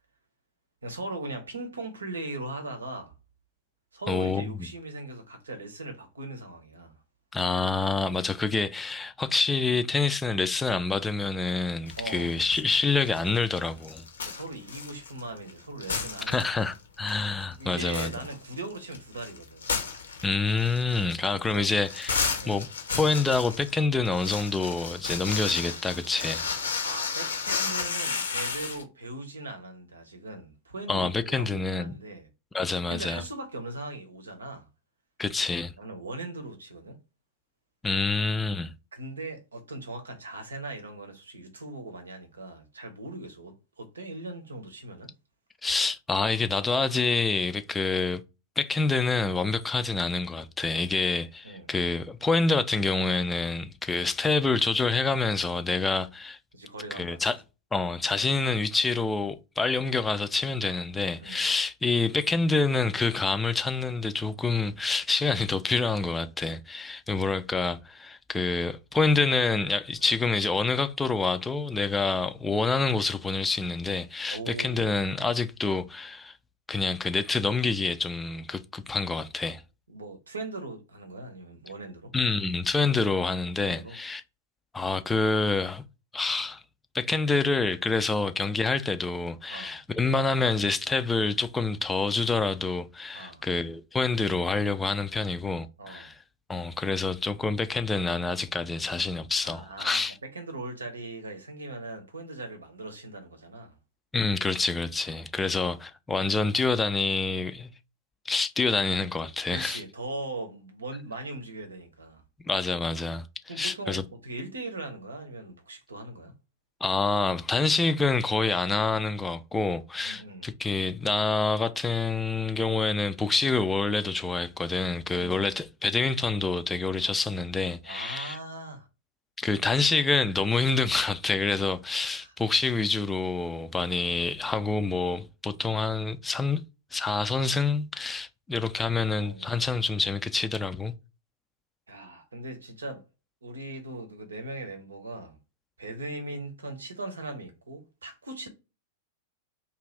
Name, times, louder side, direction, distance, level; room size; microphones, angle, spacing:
voice 1, 0.8-3.1 3.9-7.0 12.0-12.4 14.2-16.7 17.6-19.8 21.3-21.7 22.4-22.7 26.8-32.3 32.8-34.7 35.8-37.0 38.9-45.1 51.4-51.7 56.5-57.3 61.2-61.5 74.3-75.0 79.9-82.1 83.6-84.0 89.5-89.8 93.1-93.4 95.8-96.1 99.4-103.8 105.4-105.5 109.5-112.2 113.5-116.3 120.0-120.5 125.2-125.5 127.8-128.9 132.2-132.3 139.1-139.6 141.9-143.0 143.4-145.4 145.8-148.5, right 2 dB, 75° right, 0.8 m, -39 dB
voice 2, 4.1-4.5 7.3-14.0 16.3-18.1 20.2-22.7 23.0-26.5 30.9-31.9 32.5-33.2 35.2-35.7 37.8-38.7 45.6-48.2 48.6-56.4 56.9-57.4 57.7-76.4 76.7-79.6 82.1-84.2 84.7-85.8 86.1-86.6 86.9-96.1 96.5-100.2 104.1-107.7 108.3-109.8 112.4-113.2 113.6-114.0 116.8-128.4 129.4-136.6 136.9-140.9, left 3 dB, 10° left, 0.3 m, -27 dB
sound 1, 11.9-12.8 13.1-15.5 15.8-16.8 17.1-17.2 17.6-28.8, left 5 dB, 75° left, 0.7 m, -33 dB
2.6 x 2.4 x 3.2 m
figure-of-eight pair, 95°, 0 cm